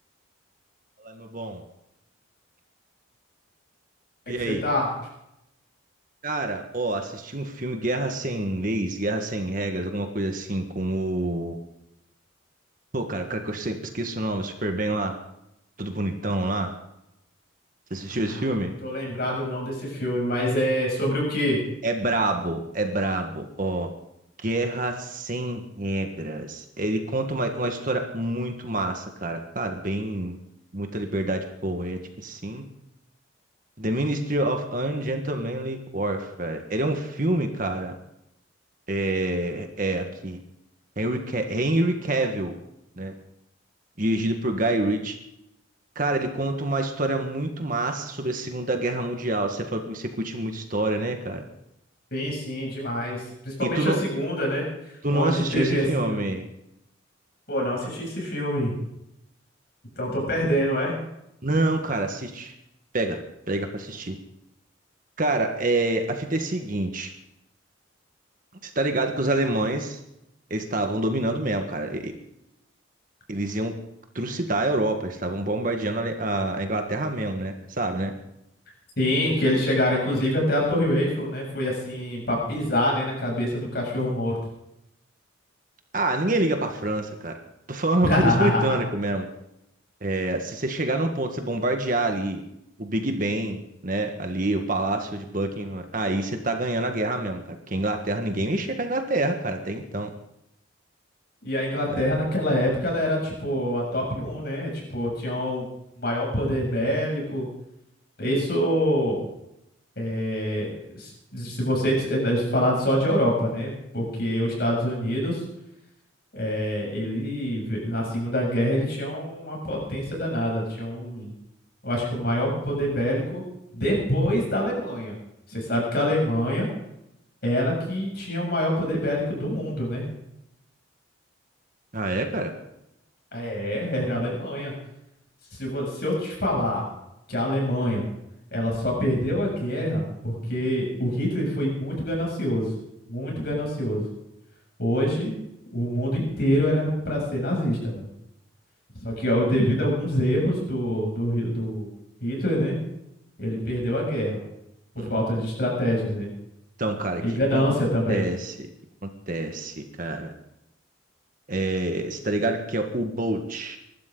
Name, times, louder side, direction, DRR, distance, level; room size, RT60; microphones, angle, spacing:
voice 1, 1.0-1.6 4.3-4.6 6.2-11.5 12.9-15.2 15.8-16.7 17.9-18.7 21.8-23.9 24.4-30.4 30.7-32.6 33.8-38.0 38.9-40.4 41.0-42.5 43.0-43.1 44.0-45.2 45.9-51.4 53.6-54.0 55.0-56.4 61.4-62.5 62.9-63.2 63.5-64.2 65.2-67.1 68.6-70.0 70.5-72.1 73.3-73.7 74.1-78.1 85.9-87.4 87.7-89.3 90.0-92.4 92.8-100.1 101.9-102.0 131.9-132.5 155.0-155.4 156.8-157.2 157.5-157.6 158.1-158.7 159.0-160.3 161.5-163.8, right 1 dB, 40° right, 5 dB, 1.6 m, -27 dB
voice 2, 4.3-4.9 18.1-21.6 52.1-56.3 57.5-58.7 60.0-61.0 79.0-84.4 88.0-88.7 101.4-105.7 106.0-107.5 108.2-109.2 110.0-115.4 116.3-121.3 121.8-123.4 123.7-125.1 125.5-126.7 127.4-130.0 133.3-134.7 135.5-136.8 137.3-138.0 138.5-142.7 143.1-144.0 144.8-145.3 145.7-148.1 149.0-151.9 152.2-152.7 153.4-154.4 155.0-156.3 157.2-158.2, equal, 50° left, -1 dB, 7.3 m, -25 dB
24.0 x 12.5 x 3.9 m, 0.83 s
head